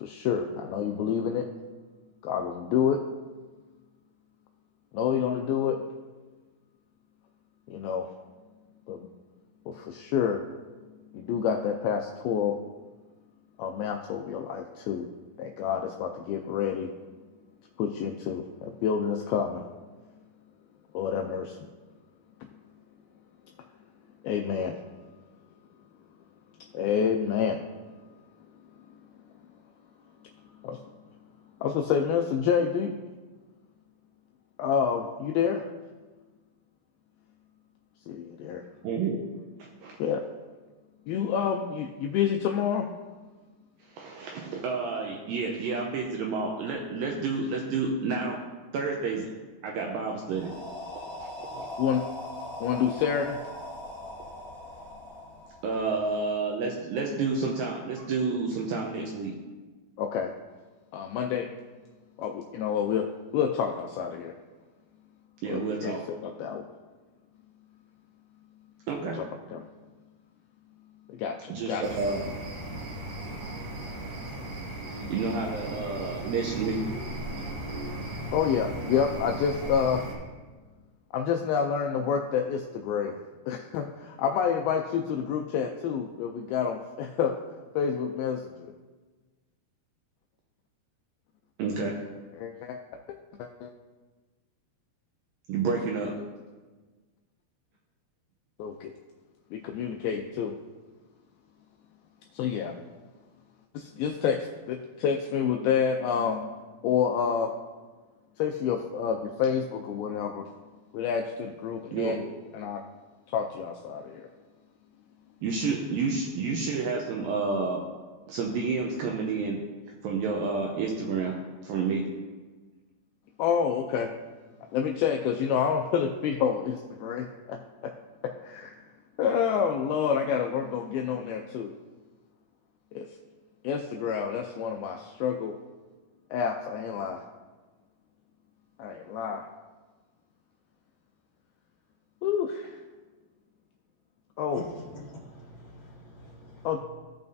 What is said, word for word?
For sure. I know you believe in it. God gonna do it. Know He's gonna do it. You know, but, but for sure, you do got that pastoral uh, mantle of your life too. That God is about to get ready to put you into. That building is coming. Lord have mercy. Amen. Amen. I was, I was gonna say, Minister J, do you, uh, you there? See you there. Mm-hmm. Yeah. You um you, you busy tomorrow? Uh yeah, yeah, I'm busy tomorrow. Let let's do let's do now Thursdays I got Bible study. Want wanna do Saturday? Uh let's let's do sometime let's do sometime next week. Okay. Uh Monday. Oh, you know what, we'll we'll talk outside of here. Yeah, we'll, we'll talk about that one. Okay. Talk about that. We got you. Just, got uh, you know how to uh, message me? Oh yeah, yep. I just uh, I'm just now learning to work that Instagram. I might invite you to the group chat too that we got on Facebook Messenger. Okay. You're breaking up. Okay. We communicate too. So yeah, just, just text text me with that, um, or uh, text your uh, your Facebook or whatever. We'll add you to the group again, yeah. And I'll talk to you outside of here. You should you sh- you should have some uh some D Ms coming in from your uh Instagram from me. Oh, okay. Let me check, cause you know I don't really be on Instagram. Oh Lord, I gotta work on getting on there too. It's Instagram, that's one of my struggle apps. I ain't lying. I ain't lying. Whew. Oh. Oh,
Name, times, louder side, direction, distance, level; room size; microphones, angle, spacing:
voice 1, 0.0-1.5 2.2-3.0 4.9-5.8 7.7-8.1 8.9-9.1 9.7-10.4 11.1-12.6 13.6-15.1 15.4-16.9 17.8-19.6 20.9-21.6 24.2-24.8 26.7-27.6 30.6-30.8 31.6-33.0 34.6-35.7 38.1-38.6 40.0-40.2 41.1-42.9 51.8-52.0 52.6-53.4 60.0-60.3 60.9-61.5 62.2-63.1 63.3-64.3 65.5-66.7 69.5-69.6 71.1-71.8 78.3-80.1 81.1-83.2 83.5-87.3 87.8-88.7 92.4-92.8 93.4-93.7 98.6-98.9 99.5-100.5 102.3-102.7 103.7-106.5 106.8-107.5 108.4-110.5 110.9-112.2 112.5-112.8 113.3-114.3 123.4-124.1 124.7-127.9 128.2-128.7 129.2-131.7 132.9-133.1 133.6-135.6 136.3-137.2 138.8-139.5 142.2-142.8 144.4-144.6 146.6-146.8, left 7 dB, 85° left, 2.1 m, -28 dB
voice 2, 38.8-39.2 39.6-40.0 43.9-48.4 48.7-49.3 49.6-50.5 50.9-51.7 55.6-59.3 65.4-66.0 68.9-69.2 71.5-72.2 75.1-76.8 91.6-92.0 95.5-96.1 111.9-112.2 115.4-117.8 118.3-119.6 120.0-121.3 121.6-122.0, right 4 dB, 85° right, 2.1 m, -30 dB
sound 1, 50.2-56.1, left 1 dB, 5° left, 0.3 m, -40 dB
sound 2, 71.8-80.1, right 1 dB, 60° right, 1.6 m, -37 dB
voice 3, 144.5-146.7, left 1 dB, 35° right, 0.6 m, -44 dB
16.5 x 5.6 x 2.6 m
omnidirectional pair, 4.8 m